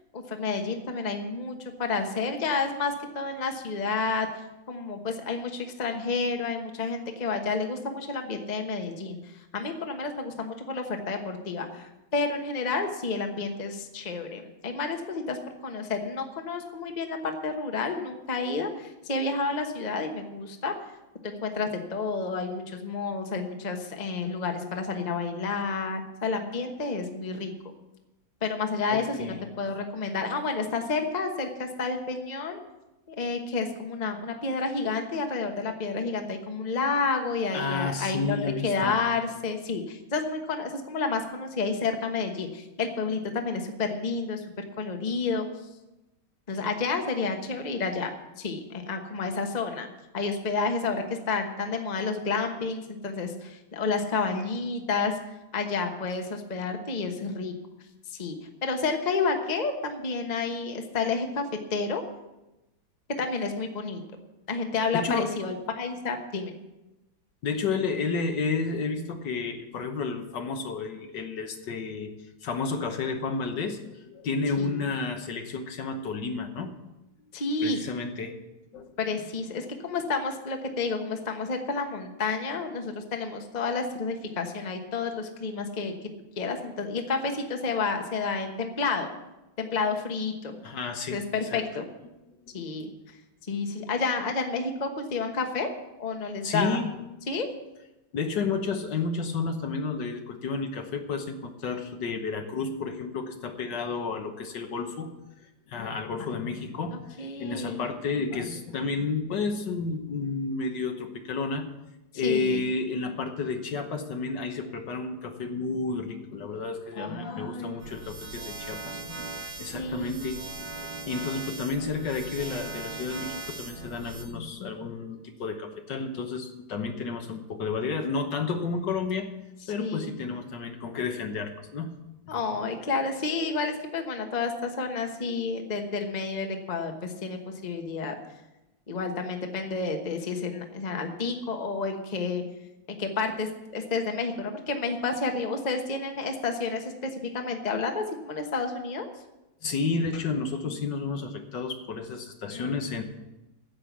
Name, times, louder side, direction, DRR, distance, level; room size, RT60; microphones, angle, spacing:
voice 1, 0.1-4.3 4.7-9.2 9.5-20.7 21.2-27.5 28.4-32.6 33.2-44.5 44.8-45.5 46.5-48.1 48.4-49.9 50.1-55.2 55.5-57.5 58.1-62.0 63.2-64.0 64.5-66.5 74.6-74.7 77.3-77.8 79.0-85.9 86.4-89.1 89.6-90.6 91.1-91.8 92.5-92.9 93.5-95.7 96.0-96.8 97.3-97.5 106.9-107.8 112.2-112.6 116.9-117.8 119.7-120.3 129.8-130.1 132.3-138.1 138.9-142.4 142.9-149.1 152.5-153.0, left 4 dB, 25° left, 4 dB, 1.0 m, -30 dB
voice 2, 28.9-29.4 37.5-39.0 64.9-65.3 67.4-72.1 72.4-76.7 77.6-78.4 78.7-78.9 90.6-91.6 92.6-92.7 96.4-96.9 98.1-105.1 105.7-106.9 107.4-111.6 112.1-119.2 119.6-120.4 120.8-129.3 129.7-131.9 132.3-132.4 149.6-153.0, left 4 dB, 65° left, 5 dB, 1.7 m, -31 dB
Weird Noisesw, 117.8-124.2, right 2 dB, 80° right, 3.2 m, -39 dB
9.9 x 7.6 x 8.3 m, 0.98 s
omnidirectional pair, 2.1 m